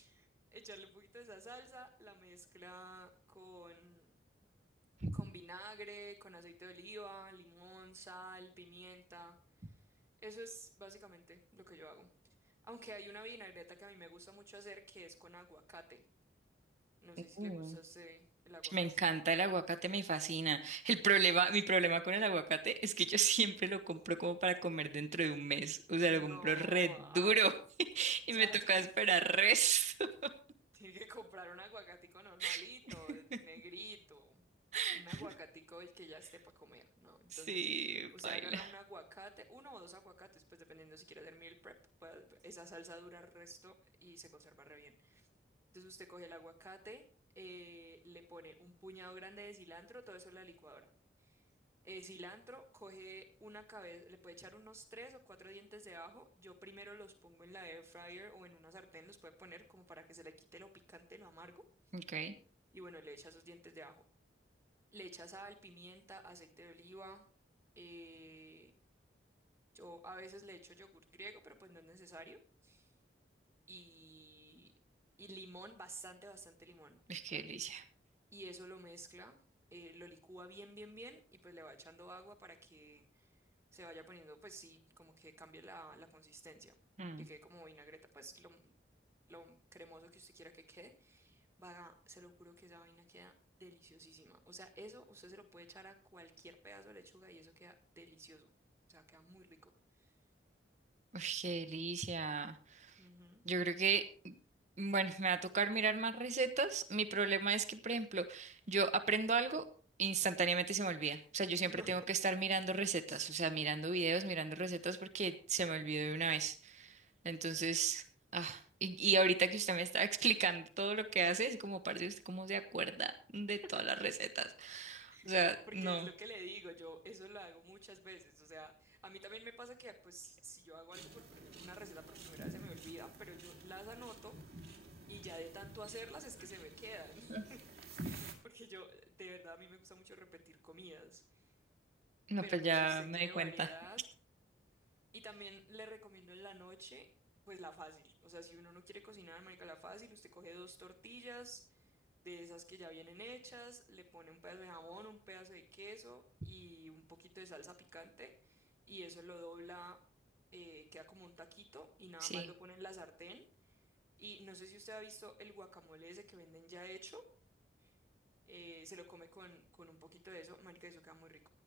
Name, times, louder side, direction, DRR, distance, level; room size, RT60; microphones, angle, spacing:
voice 1, 0.0-4.1 5.1-9.8 10.2-12.1 12.4-16.0 17.0-18.7 26.1-27.6 28.3-28.9 30.7-34.4 34.9-41.7 42.0-43.7 44.0-45.3 45.7-47.0 47.3-50.9 51.2-51.4 51.8-61.6 62.0-62.2 62.7-64.0 64.9-67.2 67.7-68.7 69.7-72.9 73.7-74.7 75.2-77.3 78.3-79.4 79.7-83.3 83.7-86.7 87.2-88.7 89.3-93.3 93.6-98.5 98.9-99.7 100.0-100.1 103.0-103.4 111.6-112.1 113.1-113.2 125.1-125.3 125.7-134.7 135.1-137.6 138.0-141.5 142.4-144.0 145.1-147.1 147.5-151.9 152.2-160.0 160.5-163.8 164.2-167.2 167.8-167.9 168.5-171.4, right 1 dB, 15° right, 6 dB, 1.6 m, -53 dB
voice 2, 17.4-17.8 18.7-27.6 27.9-30.1 32.4-32.6 33.3-33.4 34.7-35.3 37.3-38.7 61.9-62.3 77.1-77.8 87.0-87.3 101.1-102.9 103.4-104.3 104.8-109.6 110.0-117.0 117.2-118.0 118.3-126.1 137.3-137.4 142.3-143.7 162.2-162.5, right 5 dB, 40° right, 11 dB, 1.1 m, -34 dB
sound 1, 130.9-138.3, right 2 dB, 55° right, 2.1 m, -51 dB
16.5 x 10.5 x 3.5 m, 0.42 s
head